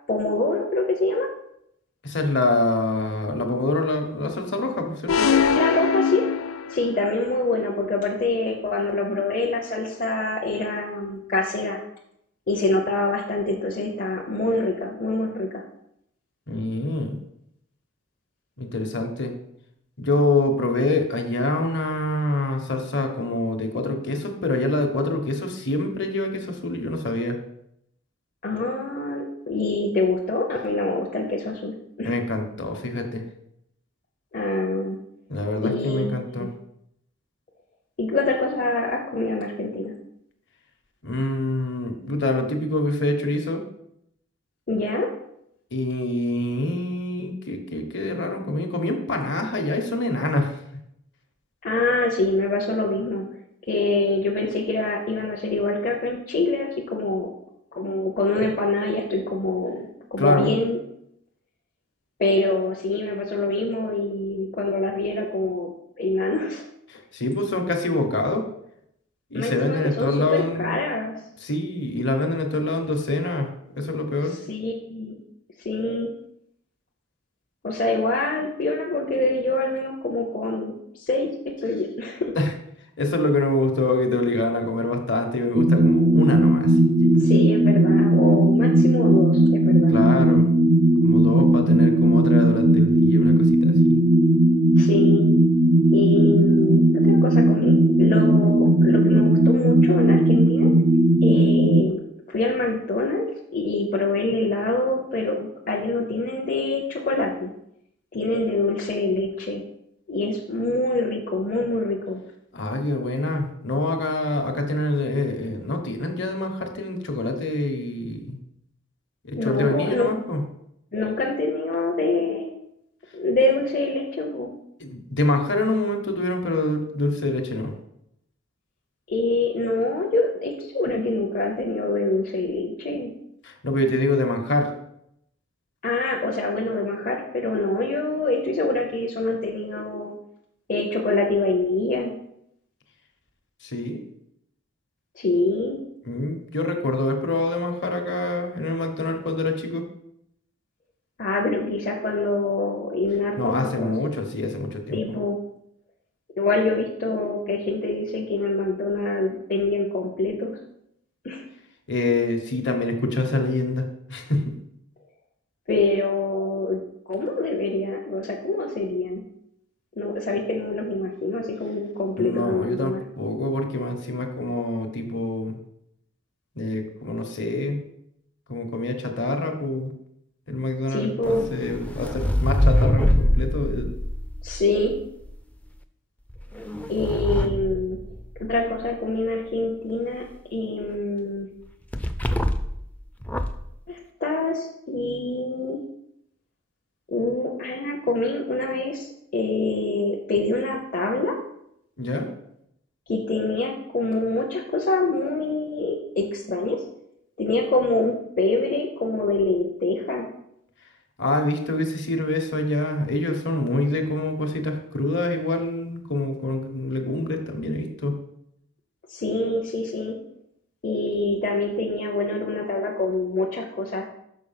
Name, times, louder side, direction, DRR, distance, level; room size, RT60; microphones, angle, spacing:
voice 1, 0.1-1.3 5.3-6.2 6.7-11.8 12.5-15.6 28.4-32.2 34.3-35.0 35.6-36.5 38.0-39.9 44.7-45.1 51.6-53.2 53.7-57.3 57.7-60.8 62.2-65.7 66.0-66.6 69.3-71.2 74.5-75.2 75.6-76.1 77.6-81.3 81.6-82.3 87.2-89.9 94.8-95.3 95.9-100.7 101.2-102.0 102.3-103.3 103.5-107.5 108.1-109.6 110.1-112.2 119.3-120.1 120.9-122.5 123.1-124.5 129.1-133.1 135.8-140.1 140.7-142.1 145.2-145.8 151.2-153.9 154.9-155.4 156.4-160.6 161.2-161.4 165.7-166.8 167.1-169.2 170.0-173.0 180.9-181.5 184.4-185.0 186.9-188.0 188.4-190.3 190.5-191.5 193.9-195.8 197.1-201.3 203.1-206.8 207.4-210.3 219.1-220.2 220.8-224.0, left 2 dB, 40° left, -1 dB, 0.7 m, -25 dB
voice 2, 2.0-5.3 16.5-17.2 18.6-19.3 20.0-27.4 32.0-33.2 35.3-36.5 41.0-43.6 45.7-50.6 60.2-60.5 66.9-68.4 69.3-70.8 71.4-74.4 82.3-82.5 83.0-87.3 89.9-90.5 91.0-94.0 112.5-118.4 119.2-120.4 124.8-127.7 133.4-134.7 143.6-144.1 146.0-149.8 153.4-155.0 161.9-164.6 172.2-175.6 176.6-177.8 178.5-179.9 180.5-183.9 202.0-202.3 211.2-218.2, left 2 dB, 60° left, 4 dB, 1.1 m, -25 dB
sound 1, 5.1-7.1, left 6 dB, 80° left, 0.3 m, -22 dB
sound 2, 85.5-101.8, right 1 dB, 65° right, 0.5 m, -17 dB
sound 3, 181.2-185.3 186.3-188.6 191.9-192.8 193.2-193.7, left 1 dB, 5° left, 0.3 m, -24 dB
6.2 x 4.7 x 5.7 m, 0.75 s
head